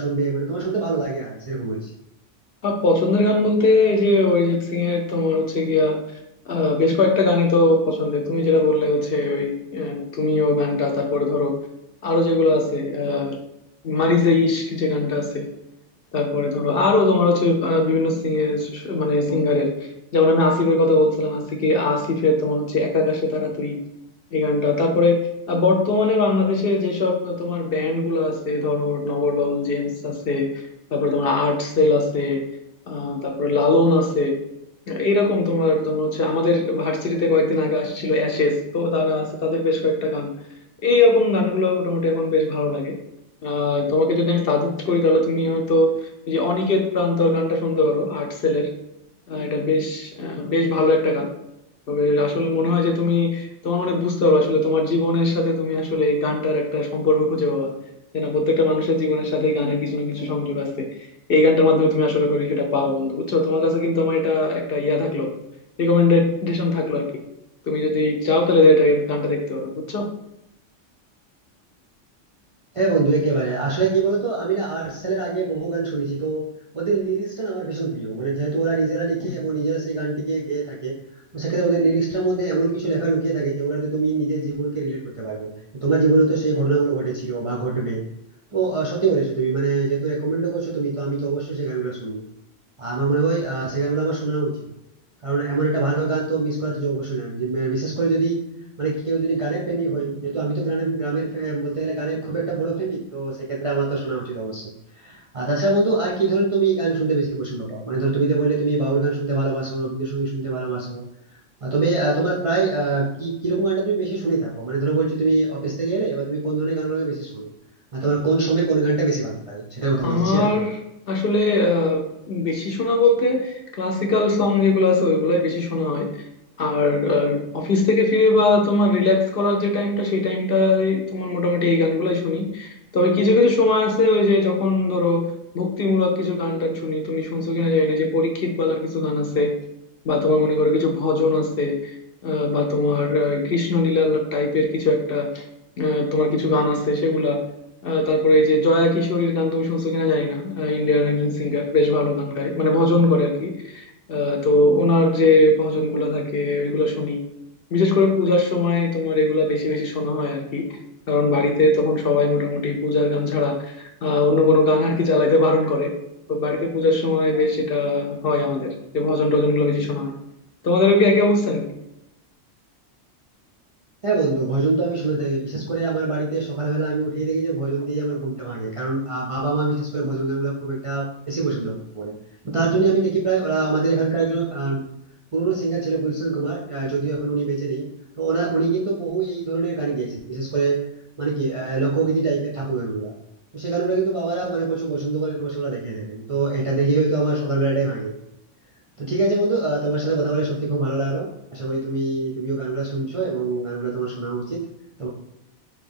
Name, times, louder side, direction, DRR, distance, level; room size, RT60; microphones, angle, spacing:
voice 1, 0.0-1.9 72.7-81.0 81.3-85.5 85.8-88.0 88.5-92.2 92.8-94.6 95.2-98.4 98.8-111.0 111.6-117.5 117.9-120.5 174.0-182.1 182.5-184.8 185.3-187.9 188.2-190.8 191.2-193.1 193.5-198.2 199.0-204.7 205.0-205.1, right 3 dB, 45° right, -4 dB, 0.4 m, -23 dB
voice 2, 2.6-6.0 6.5-11.5 12.0-13.4 13.8-15.5 16.1-19.7 20.1-23.8 24.3-25.2 25.5-30.5 30.9-32.4 32.9-34.4 34.9-40.3 40.8-43.0 43.4-45.9 46.3-48.7 49.3-51.3 51.9-57.7 58.1-60.9 61.3-65.3 65.8-67.0 67.7-70.1 120.0-120.8 121.1-126.1 126.6-135.3 135.5-139.5 140.0-141.9 142.2-145.4 145.8-147.4 147.8-157.2 157.7-160.7 161.1-163.8 164.0-165.9 166.3-168.7 168.9-170.1 170.6-171.6, left 2 dB, 60° left, 2 dB, 0.7 m, -20 dB
4.0 x 3.0 x 3.5 m, 0.86 s
omnidirectional pair, 1.3 m